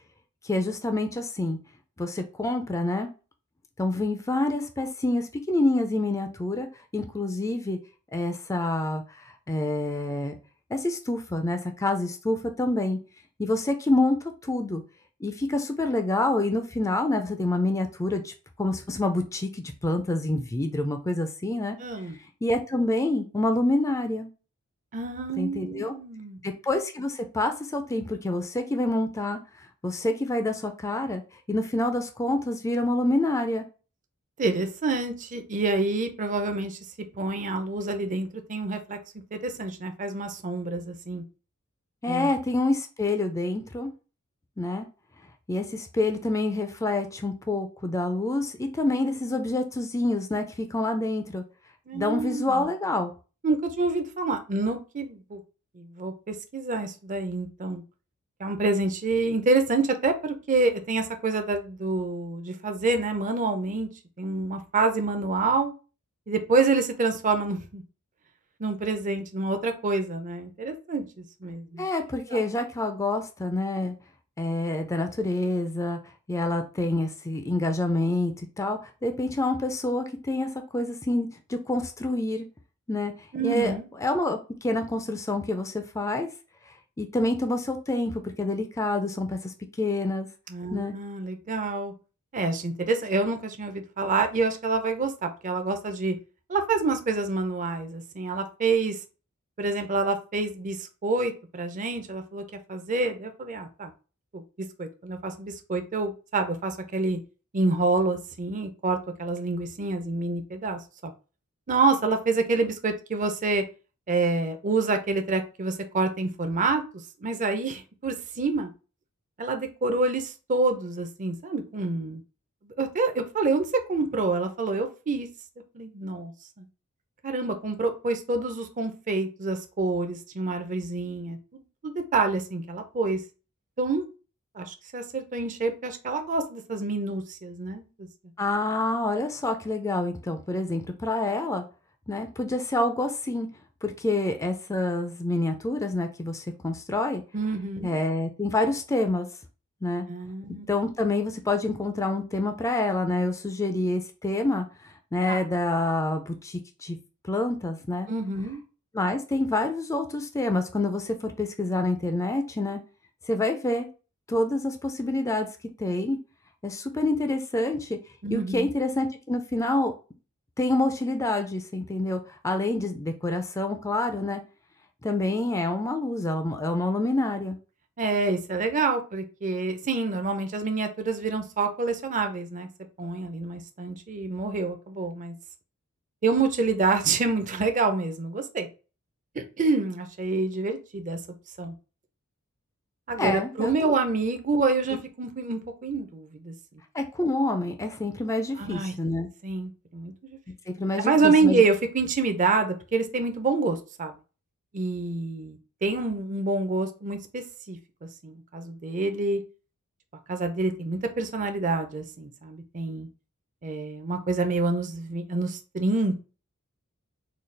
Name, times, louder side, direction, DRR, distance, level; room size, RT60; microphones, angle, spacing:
voice 1, 0.4-1.6 2.0-3.1 3.8-6.7 6.9-7.8 8.1-10.4 10.7-13.0 13.4-14.8 15.2-18.3 18.6-21.8 22.4-24.3 25.4-25.9 26.4-29.4 29.8-31.2 31.5-33.7 42.0-43.9 44.6-44.9 45.5-51.4 51.9-53.1 71.8-73.9 74.4-76.0 76.3-82.5 82.9-83.1 83.4-86.3 87.0-90.3 90.7-90.9 138.4-141.6 142.1-143.5 143.8-147.2 147.8-149.3 149.8-150.1 150.7-157.0 157.2-158.1 158.9-162.8 163.3-163.9 164.3-165.5 165.8-166.2 166.6-168.0 168.3-169.9 170.6-174.4 175.0-177.6 193.2-193.7 196.9-199.3 200.7-201.6, left 2 dB, 15° left, 6 dB, 0.4 m, -27 dB
voice 2, 21.8-22.2 24.9-26.4 34.4-36.8 37.2-39.0 39.3-41.2 42.1-42.3 51.9-52.7 53.4-55.4 55.8-57.8 58.4-63.9 64.2-65.7 66.3-67.8 68.6-71.8 72.3-72.4 83.3-83.9 90.5-91.9 92.3-96.2 96.5-99.0 99.6-102.4 102.7-103.9 104.3-107.2 107.5-111.1 111.7-113.6 114.1-116.8 117.2-118.7 119.4-122.2 122.6-125.3 125.7-126.3 126.6-126.7 127.2-133.2 133.8-134.0 134.6-138.1 147.3-148.0 150.1-150.7 155.3-155.4 158.1-158.6 168.2-168.7 178.0-182.7 183.0-185.3 186.2-188.7 189.4-191.2 191.6-191.7 193.1-196.5 198.6-198.9 199.4-200.4 201.0-204.1 204.7-207.8 208.2-209.4 210.3-213.1 213.6-216.2, right 3 dB, 35° right, 6 dB, 0.5 m, -27 dB
3.9 x 2.3 x 3.2 m, 0.33 s
head